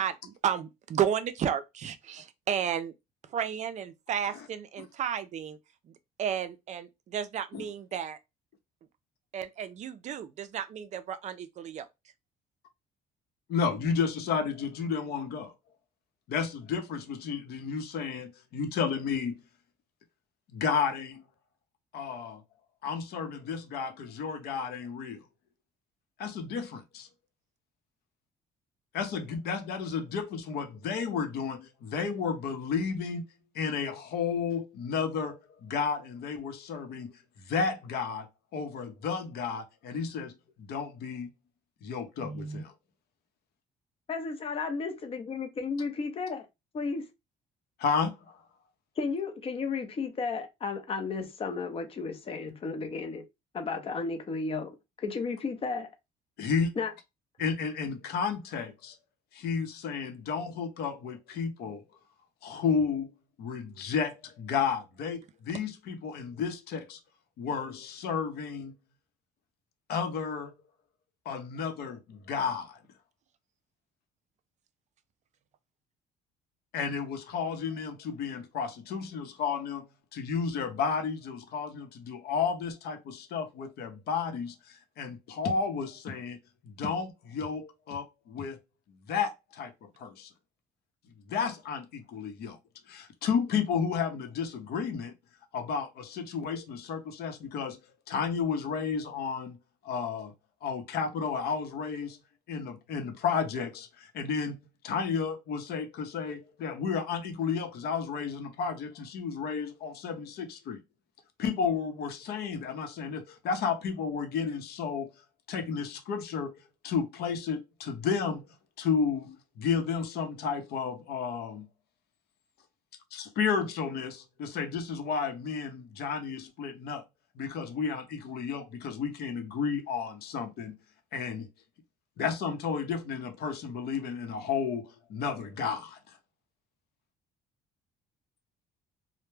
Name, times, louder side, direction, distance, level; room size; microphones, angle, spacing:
voice 1, 0.0-2.9 3.3-5.6 5.8-8.2 9.3-11.9, right 9 dB, 45° right, 0.4 m, -32 dB
voice 2, 13.5-15.5 16.3-19.4 20.5-21.2 21.9-22.4 22.8-25.2 26.2-27.1 28.9-33.3 33.5-37.1 37.4-38.3 38.5-41.3 41.8-42.7 47.8-48.4 56.4-56.7 57.4-58.9 59.3-61.8 62.4-63.1 63.4-67.0 67.4-68.7 69.9-70.5 71.3-72.8 76.7-86.4 86.6-88.6 89.1-90.3 91.3-92.6 92.9-95.1 95.5-97.8 98.1-99.6 99.8-100.3 100.6-102.2 102.5-104.6 104.8-110.8 111.4-115.1 115.5-116.5 116.8-118.5 118.8-121.7 123.1-127.0 127.3-130.7 131.1-131.5 132.2-136.2, left 6 dB, 70° left, 0.7 m, -32 dB
voice 3, 44.1-46.5 46.7-47.1 49.0-53.2 53.5-55.9 56.8-56.9, left 4 dB, 35° left, 0.6 m, -33 dB
2.1 x 2.1 x 3.1 m
cardioid pair, 110°, 17 cm